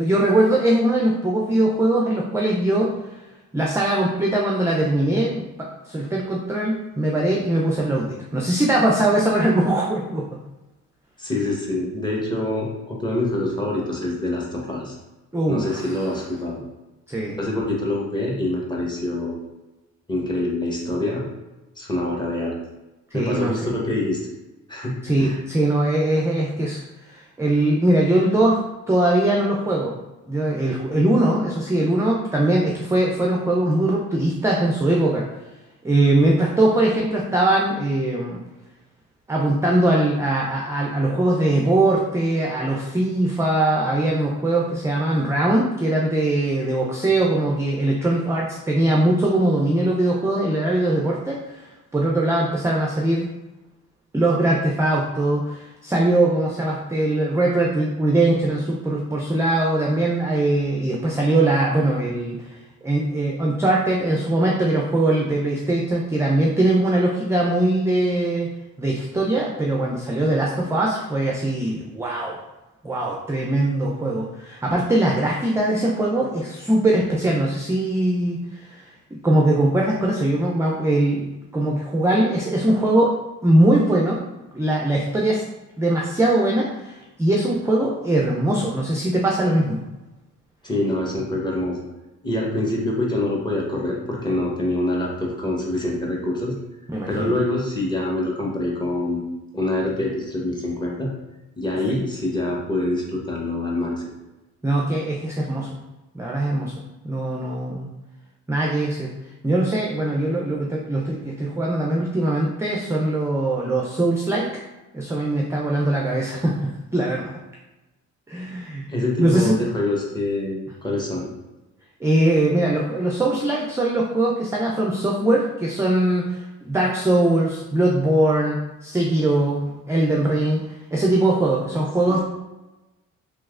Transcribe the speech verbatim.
Yo recuerdo, es uno de los pocos videojuegos en los cuales yo, la saga completa cuando la terminé, solté el control, me paré y me puse a aplaudir. No sé si te ha pasado eso con algún juego. Sí, sí, sí. De hecho, otro de mis juegos favoritos es The Last of Us. Uh. No sé si lo has jugado. Sí. Hace poquito lo jugué y me pareció increíble. La historia es una obra de arte. Sí, me pasó justo lo que dijiste. Sí, sí, no, es, es que es... El, mira, yo el dos todavía no lo juego. Yo, el uno, eso sí, el uno también es que fue, fueron juegos muy rupturistas en su época. Eh, mientras todos, por ejemplo, estaban eh, apuntando al, a, a, a los juegos de deporte, a los FIFA, había unos juegos que se llamaban Round, que eran de, de boxeo, como que Electronic Arts tenía mucho como dominio en los videojuegos en el área de los deportes. Por otro lado empezaron a salir los Grand Theft Auto, salió, como se llama, el Red Dead Redemption su, por, por su lado también, eh, y después salió la, bueno, el, el, el Uncharted en su momento, que era un juego de PlayStation, que también tiene una lógica muy de, de historia, pero cuando salió The Last of Us fue así, wow, wow, tremendo juego. Aparte la gráfica de ese juego es súper especial, no sé si como que concuerdas con eso. Yo, el, como que jugar es, es un juego muy bueno, la, la historia es demasiado buena y es un juego hermoso. No sé si te pasa lo mismo. Sí, no, es un juego hermoso. Y al principio pues yo no lo podía correr porque no tenía una laptop con suficientes recursos, pero luego sí ya me lo compré con una R T X tres mil cincuenta y ahí sí ya pude disfrutarlo al máximo. No, que es que es hermoso, la verdad es hermoso. No, no, nada que decir. Yo no sé, bueno, yo lo, lo que lo estoy, estoy jugando también últimamente son los, los Souls-like. Eso a mí me está volando la cabeza, la verdad. ¿Ese tipo no sé si... de juegos que, cuáles son? Eh, mira, los, los Souls-like son los juegos que sacan From Software, que son Dark Souls, Bloodborne, Sekiro, Elden Ring, ese tipo de juegos. Son juegos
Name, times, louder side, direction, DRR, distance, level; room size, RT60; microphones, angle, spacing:
voice 1, 0.0-2.9 3.5-10.4 15.3-16.0 17.1-17.4 23.1-23.5 25.0-26.8 27.1-28.6 28.9-29.9 30.3-35.3 35.8-38.4 39.3-53.3 54.1-68.5 68.8-72.3 72.8-78.8 79.1-81.2 81.5-83.1 83.4-84.2 84.5-85.4 85.8-89.8 96.9-97.3 104.6-105.8 106.1-106.7 107.0-107.9 108.5-109.1 109.4-114.5 114.9-117.3 118.3-118.9 119.2-119.6 122.0-130.6 130.9-132.2, right 1 dB, 10° right, -3 dB, 0.4 m, -21 dB
voice 2, 11.2-14.9 15.5-16.6 17.4-19.4 20.1-21.3 21.8-22.5 23.1-24.2 24.7-25.4 90.6-91.8 92.2-96.6 97.1-99.2 99.5-101.1 101.6-104.1 118.9-121.3 132.1-132.2, left 1 dB, 15° left, -3 dB, 0.9 m, -25 dB
3.1 x 3.1 x 2.4 m, 1.0 s
cardioid pair, 90°, 30 cm